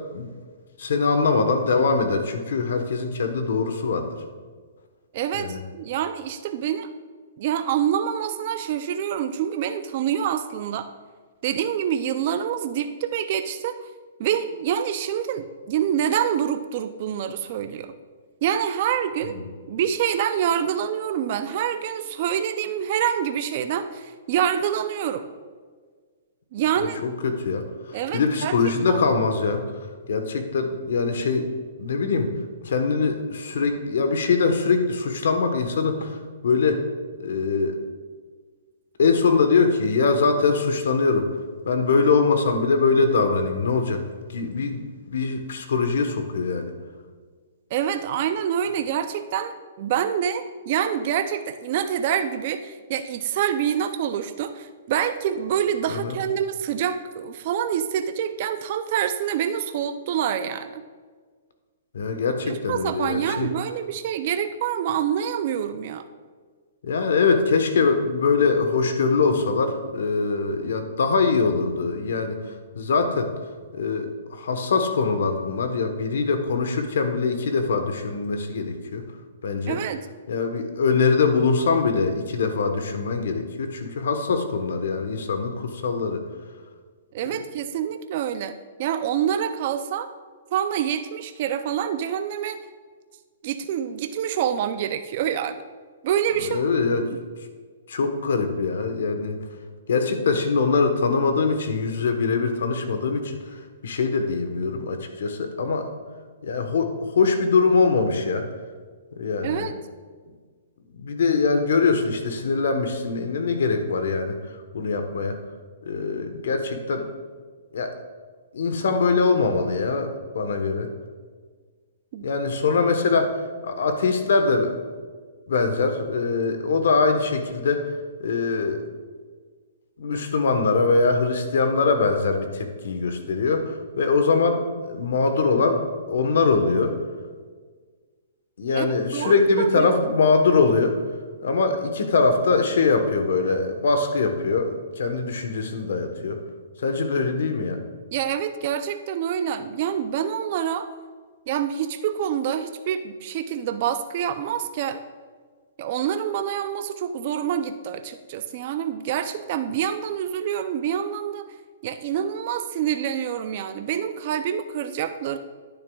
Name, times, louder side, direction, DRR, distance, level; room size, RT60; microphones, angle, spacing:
voice 1, 0.8-4.1 5.3-5.6 19.3-19.4 27.0-29.6 30.1-31.5 31.8-32.3 32.6-36.2 36.4-36.8 37.2-37.8 39.0-41.3 41.6-44.0 44.3-44.8 45.1-46.7 55.9-56.2 61.9-63.5 66.8-72.4 72.7-73.3 73.7-79.0 79.4-79.8 80.3-86.2 96.4-97.1 97.9-99.4 99.9-103.6 103.8-105.9 106.4-108.5 109.1-109.7 110.9-114.4 114.7-115.4 115.8-117.1 117.7-117.9 118.5-120.9 122.2-124.8 125.5-127.8 128.2-128.8 130.0-137.0 138.6-141.0 141.4-146.4 146.8-147.8, left 4 dB, 75° left, 7 dB, 1.1 m, -22 dB
voice 2, 5.1-6.9 7.4-10.9 11.4-13.8 14.2-17.9 18.4-19.4 19.7-25.2 26.5-27.0 27.9-28.5 28.9-29.0 47.7-60.8 62.5-66.0 79.7-80.1 87.1-88.5 88.8-90.1 90.5-92.6 93.4-95.6 96.0-96.7 97.1-97.2 109.4-109.7 122.1-122.2 138.7-138.9 139.1-139.9 148.1-150.9 151.5-155.0 155.8-161.5 161.8-165.4, right 9 dB, 45° right, 9 dB, 0.5 m, -26 dB
10.5 x 9.4 x 2.3 m, 1.5 s
hypercardioid pair, 150°, 0 cm